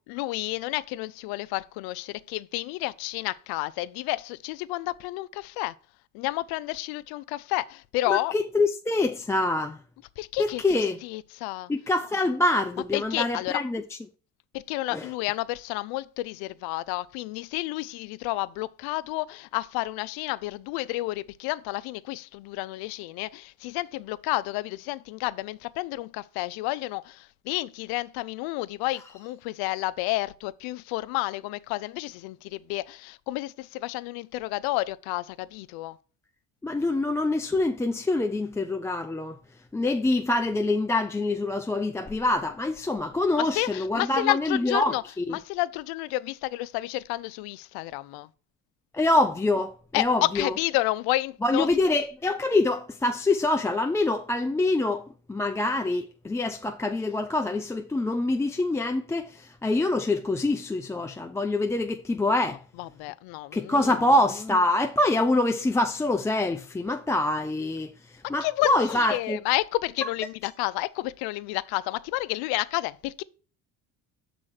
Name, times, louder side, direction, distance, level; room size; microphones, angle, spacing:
voice 1, 0.1-5.7 6.1-8.3 10.2-11.7 12.9-13.6 14.5-36.0 43.4-45.0 45.3-48.3 49.9-51.7 62.8-64.0 68.4-73.2, left 18 dB, 80° left, 0.5 m, -30 dB
voice 2, 8.1-9.8 10.4-11.0 11.7-13.8 14.9-15.1 36.6-39.4 39.7-45.4 48.9-50.5 51.4-62.6 63.5-69.4, left 2 dB, 10° left, 0.3 m, -25 dB
6.2 x 4.3 x 6.4 m
cardioid pair, 100°, 36 cm